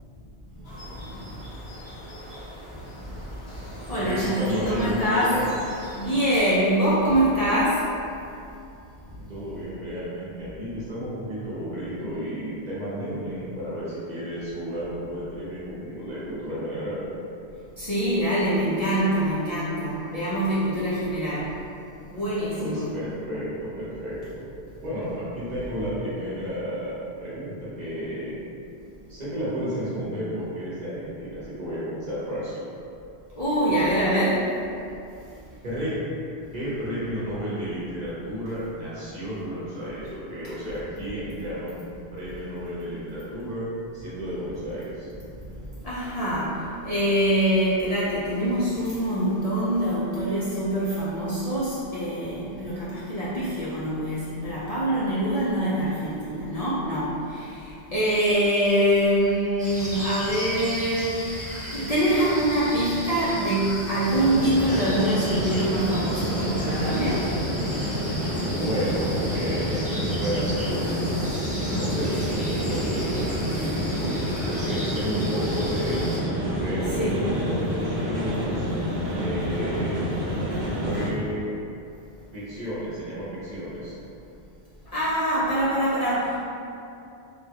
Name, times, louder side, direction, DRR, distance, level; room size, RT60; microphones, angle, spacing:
sound 1, 0.6-6.4, equal, 85° left, 1.0 m, -42 dB
voice 1, 0.9-1.3 2.0-2.4 3.0-3.1 3.5-3.6 3.9-5.5 6.0-7.9 9.0-9.2 17.8-21.5 22.0-22.9 33.4-34.5 36.4-36.5 45.6-67.3 77.0-77.2 84.9-86.4, equal, 50° left, -10 dB, 0.5 m, -24 dB
voice 2, 4.0-5.5 9.2-17.0 22.6-24.4 24.8-28.3 29.1-32.6 35.6-36.0 36.5-41.8 42.1-43.7 43.9-45.1 68.3-71.0 71.5-74.2 74.4-76.0 76.6-78.7 79.1-80.0 80.8-81.5 82.3-83.9, equal, 45° right, -9 dB, 0.9 m, -32 dB
sound 2, 59.6-76.2, equal, 15° right, 0.3 m, -35 dB
sound 3, 64.0-81.1, equal, 80° right, 1.0 m, -28 dB
3.4 x 2.2 x 2.8 m, 2.7 s
omnidirectional pair, 1.0 m